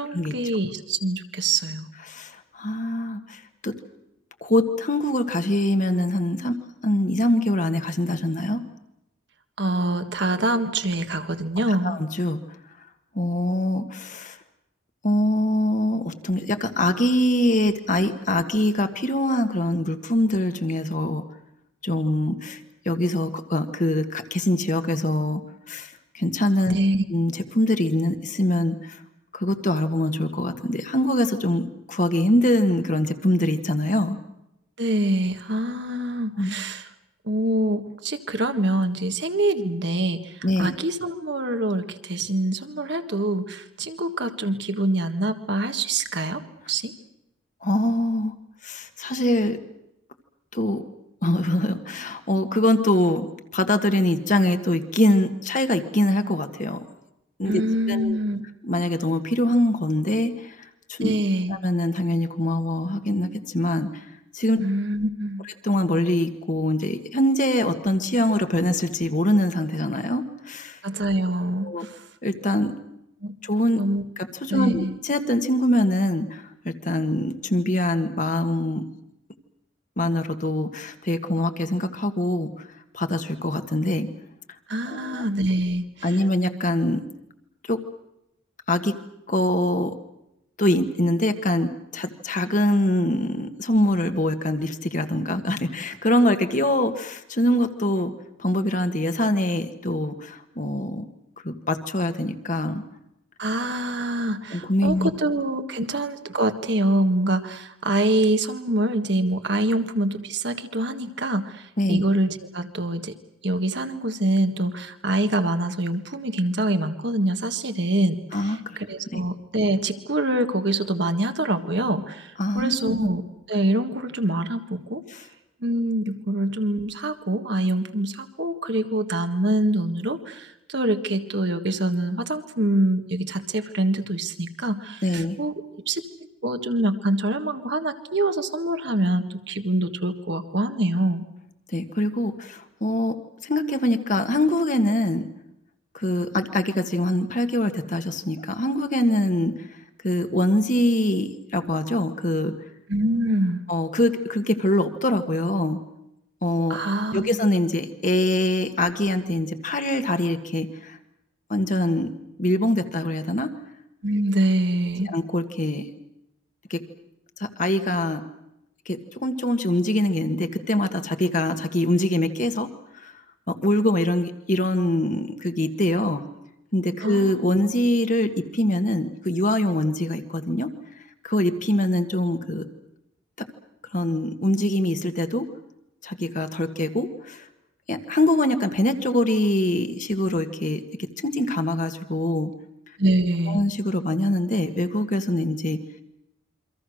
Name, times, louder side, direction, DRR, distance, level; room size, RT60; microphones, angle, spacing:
voice 1, 0.0-1.9 9.6-12.0 26.7-27.0 34.8-36.9 37.2-46.9 57.5-58.5 61.0-61.6 64.6-65.4 70.8-72.1 73.2-73.3 73.8-74.0 74.5-75.0 84.7-86.2 103.4-113.1 113.4-123.2 123.5-125.0 125.6-135.5 135.9-136.0 136.4-141.2 152.9-153.6 156.7-157.4 164.0-165.1 177.0-177.4 193.0-193.6, right 1 dB, 55° right, 8 dB, 1.7 m, -25 dB
voice 2, 2.1-3.7 4.4-6.5 6.8-8.6 11.7-12.4 13.1-14.4 15.0-21.2 21.8-22.6 22.8-25.4 25.7-26.8 27.1-29.0 29.3-31.6 31.9-34.2 36.4-36.5 40.4-40.7 47.6-48.3 48.6-49.6 50.5-50.8 51.2-53.3 53.5-56.8 57.4-57.6 57.9-58.2 58.6-61.1 61.5-64.1 64.3-64.6 65.4-70.8 71.6-71.9 72.2-72.7 73.4-73.8 74.4-78.8 80.0-82.7 82.9-84.1 84.9-85.3 86.0-87.0 87.7-87.8 88.7-88.9 89.3-89.9 90.6-98.1 98.4-101.1 101.4-102.8 104.5-105.1 111.8-112.0 118.3-118.8 119.1-119.2 122.4-123.1 125.1-125.2 135.0-135.4 141.7-143.2 143.4-145.3 145.9-149.7 150.0-152.5 153.7-155.8 156.4-156.8 157.1-161.0 161.5-162.1 162.4-163.5 165.1-165.9 166.7-166.8 167.4-168.2 168.8-173.1 173.5-176.2 176.7-180.7 181.2-182.6 183.4-183.5 183.9-185.5 186.0-187.5 187.9-190.8 191.2-192.5 193.5-195.8, left 1 dB, 40° left, 8 dB, 1.6 m, -23 dB
28.0 x 24.5 x 6.4 m, 0.86 s
head